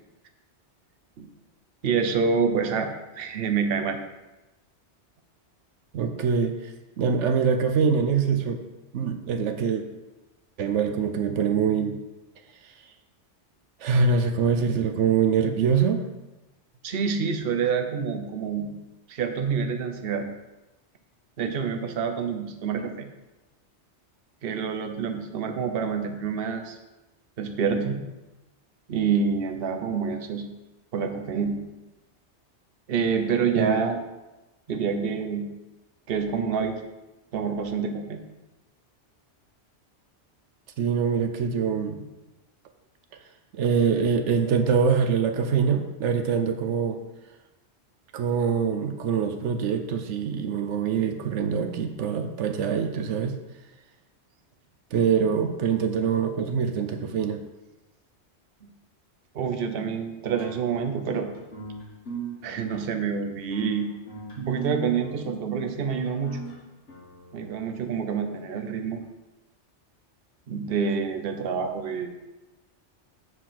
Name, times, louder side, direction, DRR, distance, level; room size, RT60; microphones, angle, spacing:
voice 1, 1.8-4.0 16.8-18.7 19.1-20.3 21.4-23.1 24.4-26.8 27.4-28.0 28.9-30.5 30.9-31.6 32.9-34.0 34.7-35.5 36.1-36.7 37.3-38.2 58.6-58.7 59.3-61.3 62.4-63.9 64.4-66.4 67.3-69.0 70.5-72.2, right 6 dB, 60° right, 6 dB, 1.0 m, -27 dB
voice 2, 5.9-8.6 8.9-9.8 10.6-12.0 13.8-16.0 33.6-33.8 40.8-42.0 43.5-47.0 48.1-53.4 54.9-57.4, right 6 dB, 90° right, 7 dB, 1.0 m, -24 dB
sound 1, 60.4-67.8, right 5 dB, 80° left, 2.0 m, -41 dB
8.0 x 4.7 x 5.8 m, 1.0 s
omnidirectional pair, 1.2 m